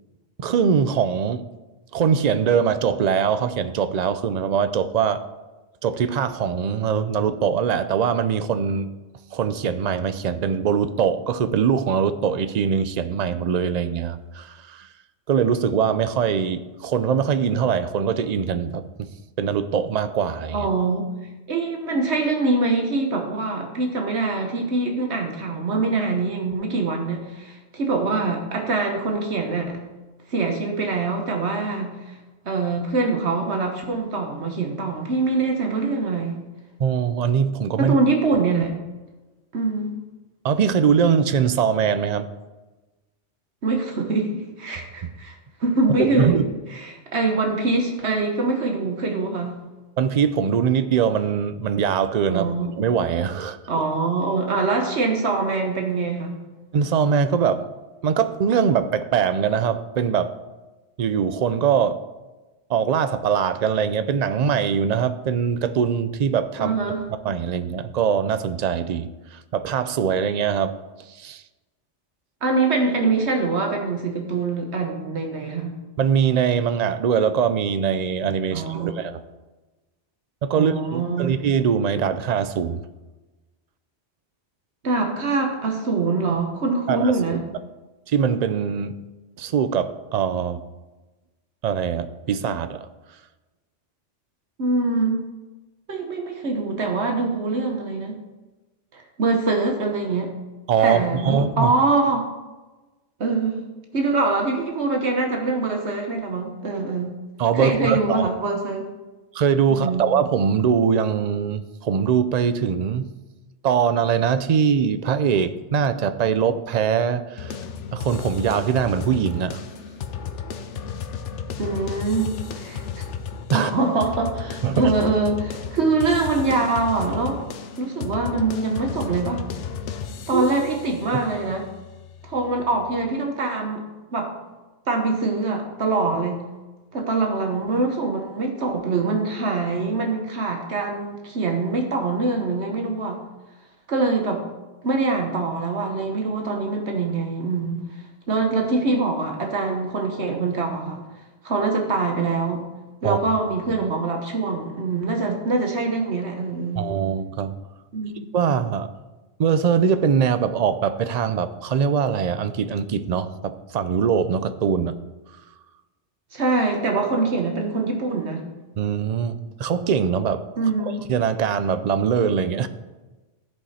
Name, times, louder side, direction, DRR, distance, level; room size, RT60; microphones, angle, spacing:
voice 1, 0.4-1.4 1.9-5.2 5.8-8.9 9.3-14.9 15.3-19.1 19.4-20.7 36.8-37.9 40.4-42.3 46.0-46.4 50.0-53.6 56.7-57.7 58.0-60.3 61.0-62.0 62.7-66.7 67.2-70.7 71.2-71.4 76.0-79.1 80.4-82.8 86.9-87.4 88.1-89.0 89.4-90.6 91.6-92.8 100.7-101.7 107.4-108.3 109.3-113.1 113.6-117.6 117.9-119.6 123.5-123.7 124.6-124.9 130.3-130.5 153.0-153.2 156.8-157.5 158.3-158.9 159.4-164.9 168.8-170.4 171.1-172.7, right 7 dB, 55° right, 12 dB, 0.5 m, -22 dB
voice 2, 20.5-21.1 21.5-29.8 30.3-32.2 32.4-36.4 37.8-38.7 39.5-40.0 43.6-45.3 45.6-46.4 46.7-49.6 52.3-52.7 53.7-56.4 66.6-67.0 72.4-75.7 78.5-78.9 80.6-81.3 84.8-87.5 94.6-95.2 95.9-98.2 98.9-100.3 100.8-102.2 103.2-103.6 103.9-107.1 107.5-108.8 109.7-110.0 121.6-123.0 123.5-127.4 127.8-129.4 130.3-131.6 132.3-133.8 134.1-134.3 134.9-136.4 136.9-143.2 143.9-144.4 144.8-147.8 148.3-151.0 151.4-152.6 153.0-156.9 157.9-158.3 166.3-168.5 170.6-171.0, right 3 dB, 70° right, 2 dB, 1.4 m, -24 dB
sound 1, 117.4-133.1, left 7 dB, 85° left, 1.0 m, -34 dB
15.0 x 5.2 x 4.2 m, 1.2 s
omnidirectional pair, 1.2 m